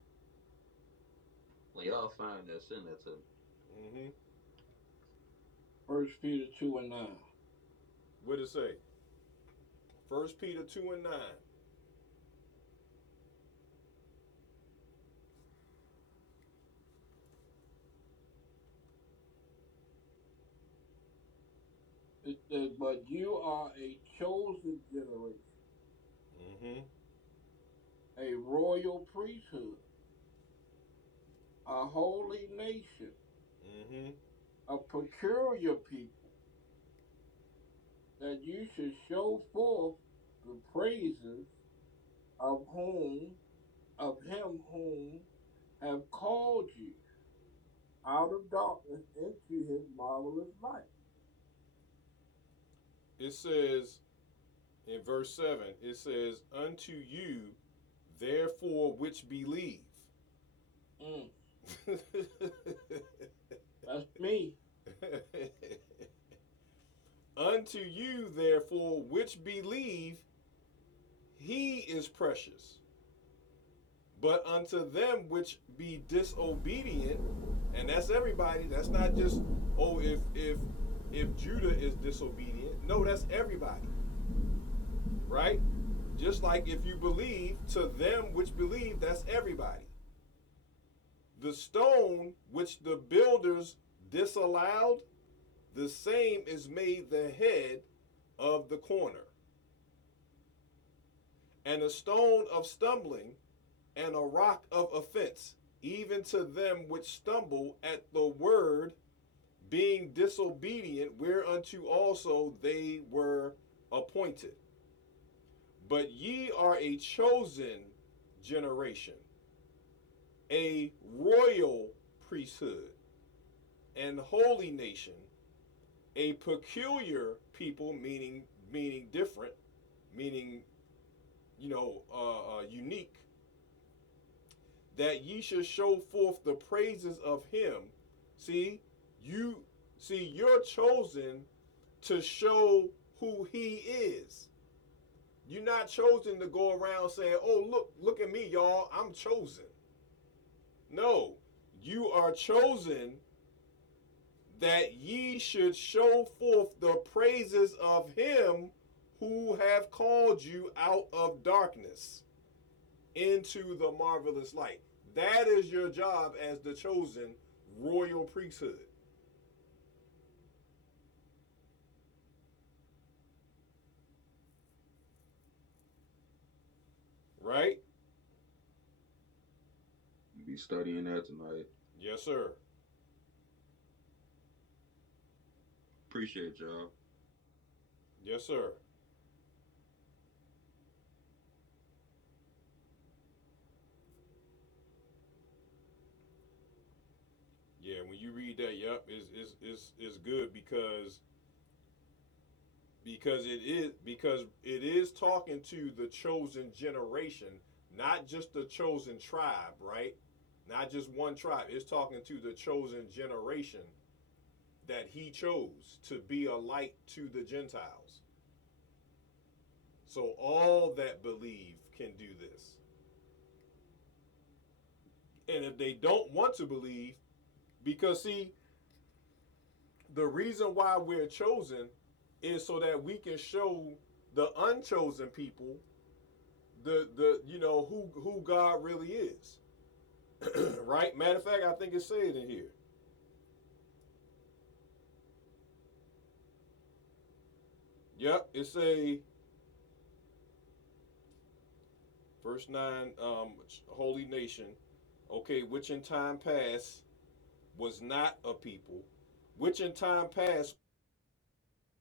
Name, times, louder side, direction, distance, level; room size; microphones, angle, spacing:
voice 1, 1.7-3.2 180.3-181.7 186.1-186.9, left 1 dB, 40° right, 0.7 m, -41 dB
voice 2, 3.7-4.1 8.2-8.7 10.1-11.4 26.4-26.8 33.6-34.1 53.2-53.9 54.9-57.5 58.2-59.8 61.7-62.6 62.9-63.0 65.0-65.8 67.4-70.2 71.4-72.5 74.2-77.2 77.7-79.4 79.8-80.6 81.1-83.8 85.3-85.6 86.2-89.8 91.4-93.7 94.1-95.0 95.7-97.8 98.4-99.2 101.6-103.3 104.0-105.5 105.8-108.9 109.7-113.5 113.9-114.5 115.8-117.9 118.4-119.2 120.5-121.9 122.3-122.9 124.0-125.2 126.2-127.3 127.6-129.5 130.1-130.6 131.6-133.0 134.9-137.9 138.4-138.8 139.2-139.6 140.0-141.4 142.0-142.9 143.2-144.2 145.5-149.7 150.9-151.4 151.8-153.2 154.5-158.7 159.2-162.2 163.2-164.7 165.1-167.3 167.7-168.8 177.4-177.7 182.0-182.5 188.2-188.7 197.8-201.1 203.1-207.6 207.9-210.1 210.7-213.8 214.9-215.7 216.0-216.9 217.2-218.0 220.1-221.7 222.0-222.6 225.5-227.1 227.8-228.5 230.1-231.9 232.4-234.0 234.3-235.8 236.8-239.4 240.4-242.7 248.2-249.2 252.4-254.7 255.3-256.9 257.7-259.0 259.6-260.7, left 3 dB, 55° left, 0.6 m, -33 dB
voice 3, 5.9-7.3 22.2-25.4 28.2-29.8 31.7-33.1 34.7-36.1 38.2-39.9 40.4-41.4 42.4-43.4 44.0-45.2 45.8-46.9 48.0-50.8 61.0-61.3 63.8-64.5, left 1 dB, 10° left, 1.8 m, -37 dB
Thunder / Rain, 75.9-90.0, left 1 dB, 25° left, 0.9 m, -36 dB
3.0 x 2.6 x 2.5 m
head